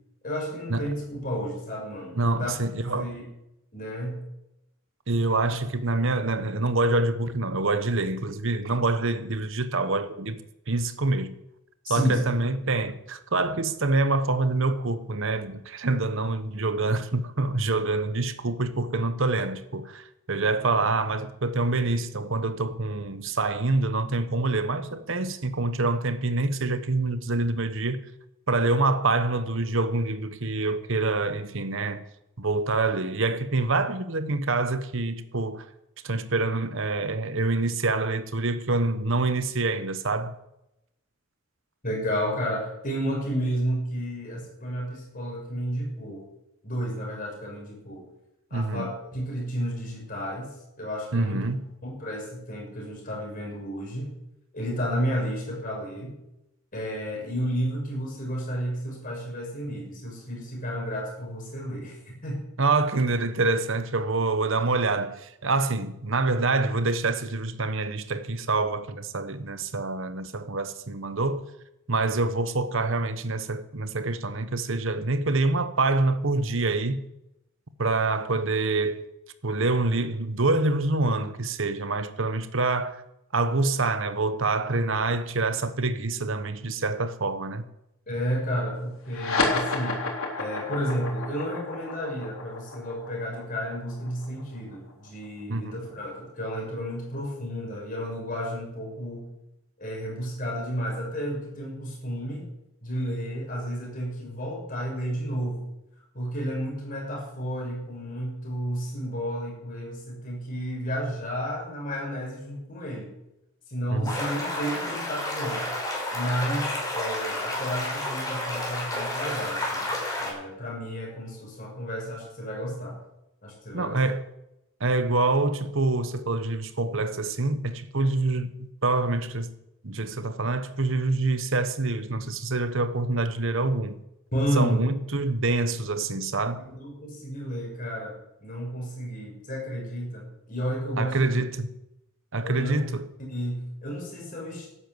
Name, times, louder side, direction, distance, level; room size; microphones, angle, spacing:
voice 1, 0.2-2.5 2.8-3.2 3.7-4.2 8.8-9.0 11.9-12.3 41.8-46.2 46.6-48.0 48.5-50.5 50.8-51.4 51.8-54.1 54.5-56.1 56.7-62.4 88.1-90.0 90.4-99.3 99.8-102.5 102.8-105.7 106.1-113.1 113.7-115.7 116.1-123.0 123.4-124.0 134.3-134.8 136.6-141.4 142.4-142.8 143.2-144.7, equal, 40° left, 6.1 m, -32 dB
voice 2, 2.2-3.1 5.1-10.4 10.7-11.3 11.9-28.0 28.5-32.0 32.4-35.7 36.0-40.4 48.5-48.9 51.1-51.7 62.6-71.5 71.9-77.1 77.8-79.1 79.4-83.0 83.3-87.6 95.5-95.8 113.9-114.1 123.7-124.2 124.8-129.5 129.8-134.0 134.5-136.6 141.0-141.7 142.3-143.1, right 3 dB, 60° right, 1.1 m, -26 dB
sound 1, 89.1-95.9, left 3 dB, 75° left, 3.6 m, -31 dB
sound 2, 114.0-120.3, left 1 dB, 15° left, 5.1 m, -30 dB
12.0 x 10.0 x 7.9 m
head